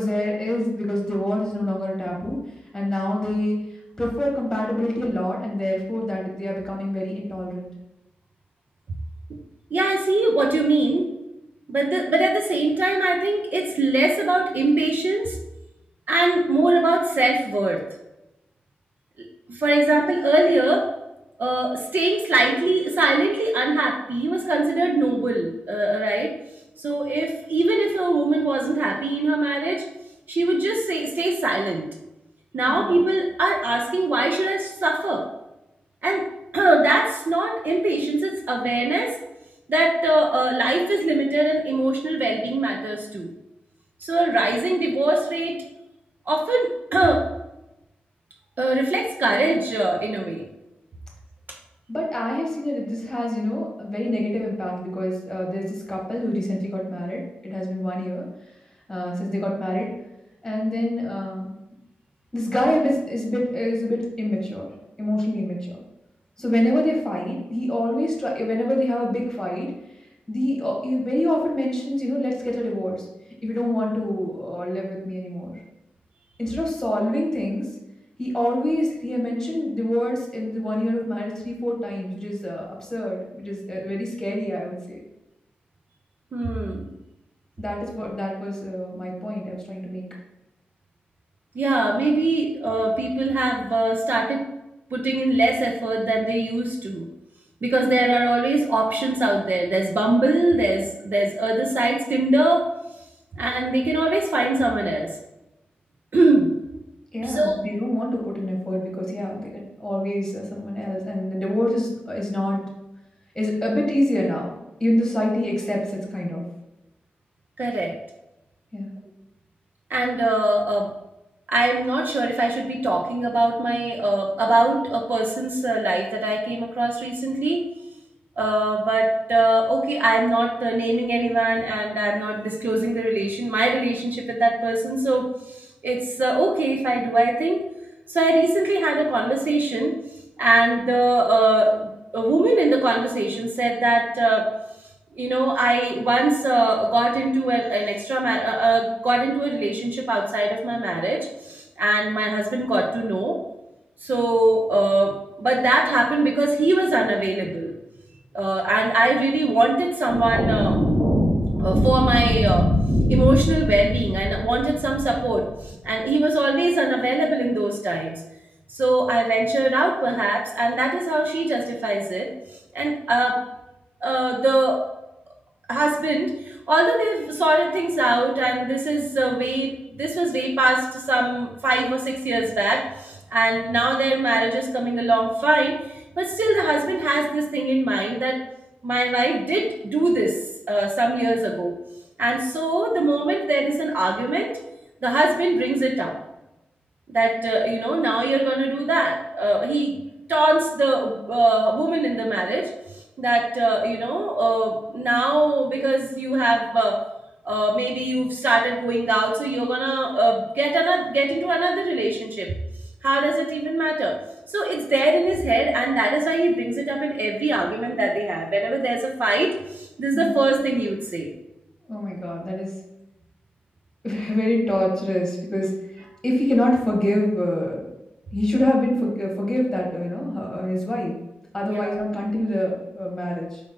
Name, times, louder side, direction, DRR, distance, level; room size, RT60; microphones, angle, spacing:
voice 1, 0.0-2.4 2.7-3.6 4.0-7.7 32.7-32.9 51.9-58.3 58.9-59.9 60.4-61.5 62.3-64.7 65.0-65.8 66.4-69.7 70.3-73.1 73.4-75.6 76.4-77.7 78.2-85.0 87.6-90.1 107.1-112.7 113.3-114.5 114.8-116.5 118.7-118.9 220.1-220.3 221.9-222.8 224.0-227.9 228.3-231.2 231.5-233.6, left 1 dB, 15° left, -2 dB, 2.0 m, -26 dB
voice 2, 9.7-11.1 11.7-15.3 16.1-17.8 19.5-20.9 21.4-26.3 26.8-29.8 30.3-31.9 32.5-35.3 36.0-36.3 36.5-39.1 39.7-43.3 44.0-45.6 46.3-47.2 48.6-50.5 86.3-86.9 91.5-94.4 94.9-97.1 97.6-102.7 103.4-105.1 106.1-106.5 107.2-107.6 117.6-117.9 119.9-120.9 121.5-127.6 128.4-135.3 135.6-137.6 138.1-140.0 140.4-144.4 145.1-153.4 154.0-155.1 155.4-157.7 158.3-160.8 161.6-162.7 163.1-168.1 168.7-172.3 172.7-173.4 174.0-174.8 175.7-188.4 188.8-190.3 190.7-191.7 192.2-194.6 195.0-196.1 197.1-200.0 200.3-202.7 203.2-207.0 207.4-212.5 213.0-214.1 214.5-221.3 231.6-232.0, right 2 dB, 60° right, 2 dB, 0.9 m, -22 dB
sound 1, 160.1-165.7, equal, 10° right, 2.0 m, -22 dB
5.2 x 5.1 x 3.9 m, 0.92 s
wide cardioid pair, 110°, 4 cm